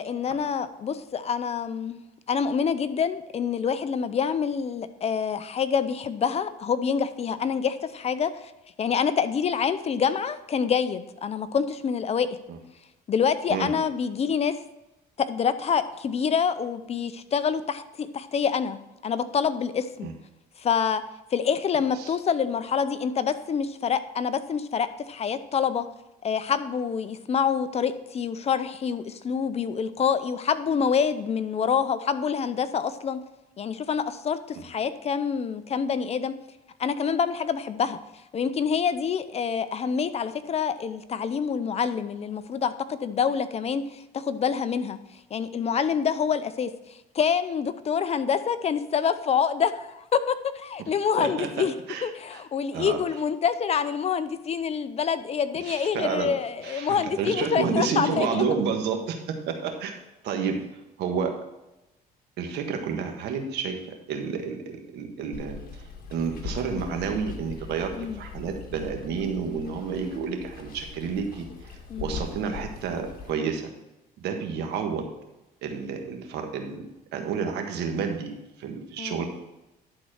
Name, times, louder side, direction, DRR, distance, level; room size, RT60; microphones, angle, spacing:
voice 1, 0.0-2.0 2.3-8.5 8.8-12.3 13.1-14.6 15.2-18.8 19.0-20.1 20.6-21.0 21.3-25.8 26.2-33.2 33.6-36.3 36.8-38.0 38.3-45.0 45.3-51.7 52.0-58.4 68.0-68.2 71.9-72.1 79.0-79.2, left 7 dB, 40° left, 12 dB, 0.6 m, -26 dB
voice 2, 55.6-56.3 56.6-59.2 59.5-59.9 60.2-60.6 61.0-61.3 62.4-63.8 64.1-65.8 66.1-71.5 72.0-73.7 74.2-75.1 75.6-76.8 77.1-79.2, right 6 dB, 80° right, 4 dB, 1.5 m, -30 dB
Water, 65.3-73.3, left 6 dB, 60° left, 1.9 m, -40 dB
11.5 x 4.2 x 6.4 m, 0.97 s
cardioid pair, 110°, 17 cm